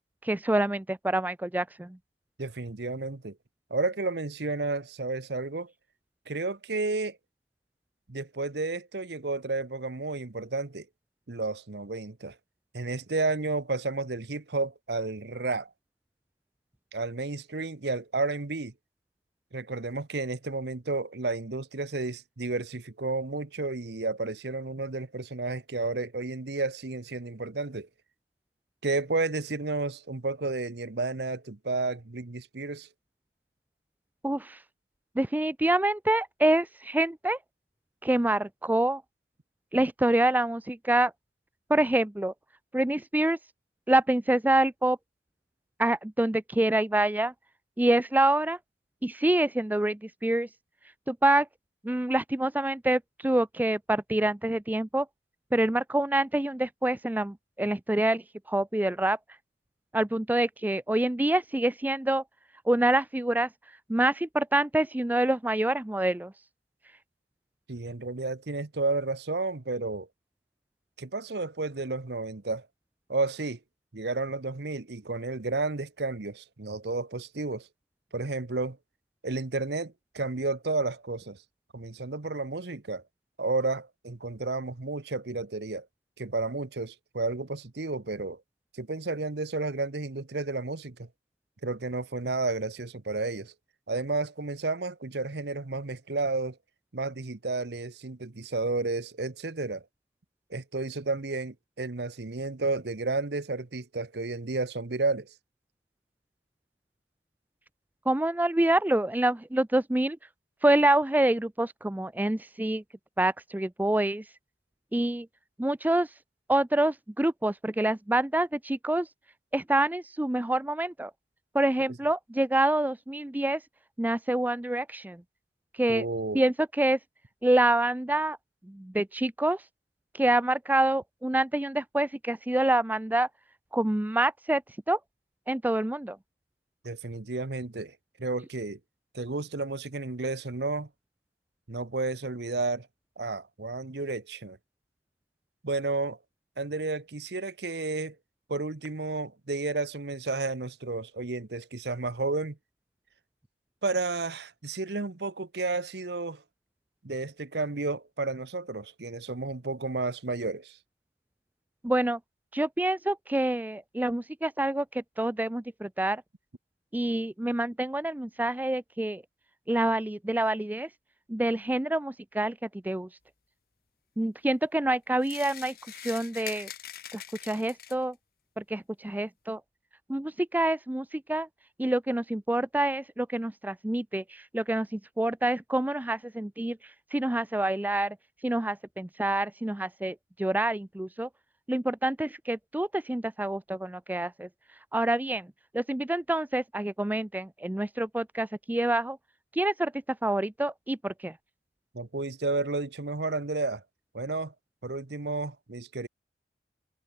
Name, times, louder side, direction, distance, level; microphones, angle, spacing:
voice 1, 0.2-1.9 34.2-34.6 35.2-37.4 38.0-39.0 39.7-41.1 41.7-42.3 42.7-43.4 43.9-45.0 45.8-47.3 47.8-48.6 49.0-50.5 51.1-51.5 51.8-55.1 55.5-58.2 58.5-59.2 59.9-62.2 62.7-63.5 63.9-66.3 108.1-110.2 110.6-112.8 113.2-114.2 114.9-115.3 115.6-116.1 116.5-119.1 119.5-121.1 121.5-123.6 124.0-125.2 125.8-126.0 126.3-127.0 127.4-128.4 128.7-129.6 130.2-133.3 133.7-134.6 134.9-135.0 135.5-136.2 161.8-162.2 162.5-166.2 166.9-169.2 169.7-170.9 171.3-172.5 172.8-173.1 174.2-176.7 177.1-178.1 178.6-179.6 180.1-181.5 181.8-186.8 187.1-188.2 188.4-191.3 191.7-194.5 194.9-195.5 195.7-199.2 199.6-199.9 200.2-201.3, right 1 dB, 10° right, 0.4 m, -26 dB
voice 2, 2.4-3.3 3.7-5.7 6.3-7.2 8.1-10.9 11.3-12.3 12.7-15.7 16.9-18.7 19.5-27.9 28.8-32.9 67.7-70.1 71.0-72.7 73.1-73.6 73.9-77.7 78.1-78.8 79.2-81.4 81.7-83.0 83.4-85.9 86.2-88.4 88.7-91.1 91.6-93.5 93.9-96.6 96.9-99.8 100.5-105.3 125.9-126.4 136.8-138.8 139.1-140.9 141.7-142.9 143.2-144.6 145.6-146.2 146.6-148.2 148.5-152.6 153.8-156.4 157.0-160.8 201.9-203.8 204.1-204.5 204.8-206.1, right 3 dB, 65° right, 1.0 m, -31 dB
sound 1, 175.2-178.1, left 11 dB, 55° left, 2.1 m, -43 dB
head